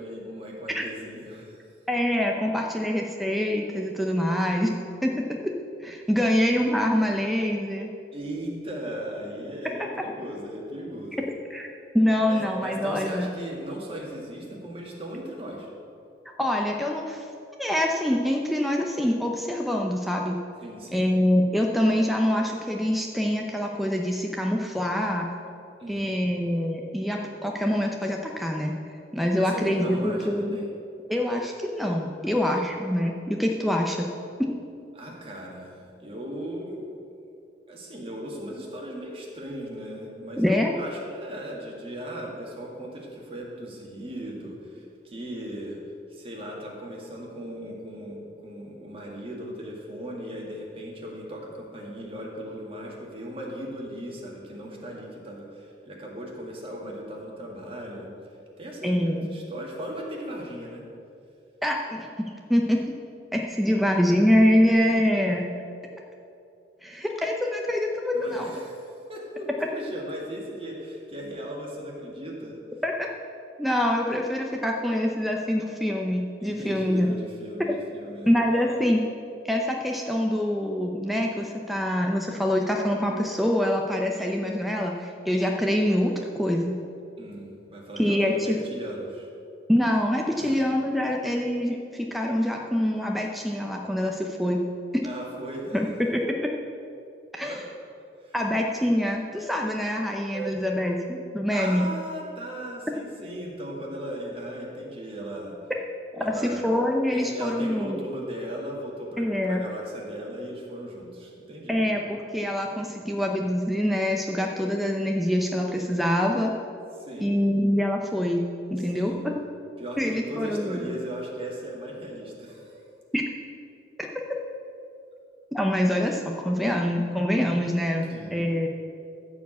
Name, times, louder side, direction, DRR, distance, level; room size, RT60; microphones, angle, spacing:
voice 1, 0.0-1.7 8.1-11.2 12.3-15.7 20.6-21.1 25.8-26.2 29.4-30.7 32.2-32.7 34.9-36.9 37.7-45.8 46.1-58.1 58.6-60.8 63.7-63.8 68.1-72.6 76.4-78.8 87.2-89.3 90.3-90.6 95.0-95.9 97.4-97.6 98.2-98.4 100.3-100.6 101.5-105.5 106.2-106.6 107.1-111.8 117.0-117.4 118.8-119.2 119.8-122.8 128.0-128.6, equal, 35° right, -2 dB, 2.1 m, -37 dB
voice 2, 1.9-4.7 5.0-5.5 5.8-7.9 11.5-11.7 11.9-13.3 16.4-17.3 17.6-20.4 20.9-25.3 25.9-28.7 29.1-30.6 31.1-34.1 40.4-40.7 58.8-59.3 61.6-62.8 63.3-65.5 66.8-68.5 72.8-73.1 73.6-77.2 78.3-79.0 79.4-86.8 88.0-88.6 89.7-94.6 94.9-95.0 95.7-96.5 97.3-97.6 98.3-101.9 106.1-108.0 109.2-109.6 111.7-116.5 117.2-118.4 118.7-119.3 120.0-120.9 123.1-123.2 124.0-124.4 125.5-128.7, left 1 dB, ahead, 1 dB, 0.6 m, -25 dB
14.0 x 4.8 x 8.0 m, 2.6 s
head